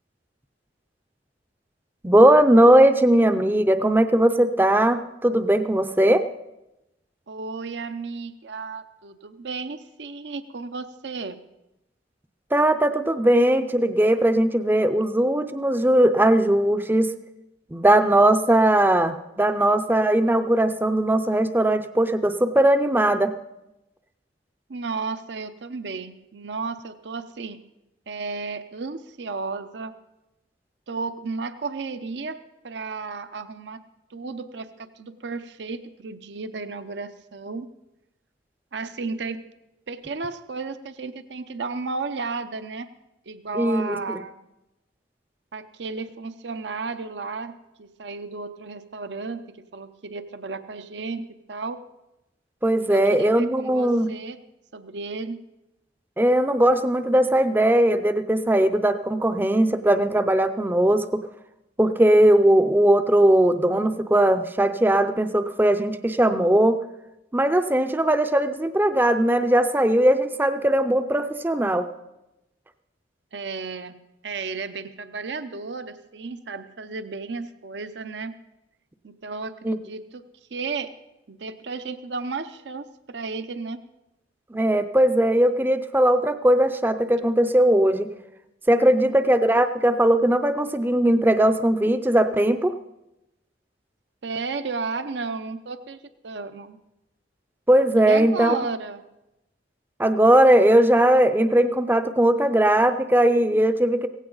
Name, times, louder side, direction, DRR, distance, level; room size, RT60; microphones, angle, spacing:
voice 1, 2.0-6.2 12.5-17.1 17.7-23.3 43.5-44.0 52.6-54.1 56.2-61.2 61.8-66.8 67.3-71.9 79.6-79.8 84.5-88.1 88.7-92.7 97.7-98.6 100.0-104.1, right 1 dB, 10° right, 10 dB, 0.5 m, -19 dB
voice 2, 7.3-11.4 24.7-27.6 28.1-29.9 30.9-33.8 34.1-37.7 38.7-39.5 39.9-42.9 43.3-44.4 45.5-51.8 52.8-54.4 54.7-55.4 73.3-73.9 74.2-78.4 79.0-80.9 81.3-83.8 88.9-89.2 94.2-96.8 98.0-99.0, right 4 dB, 70° right, 11 dB, 0.7 m, -33 dB
17.0 x 16.0 x 3.9 m, 0.92 s
head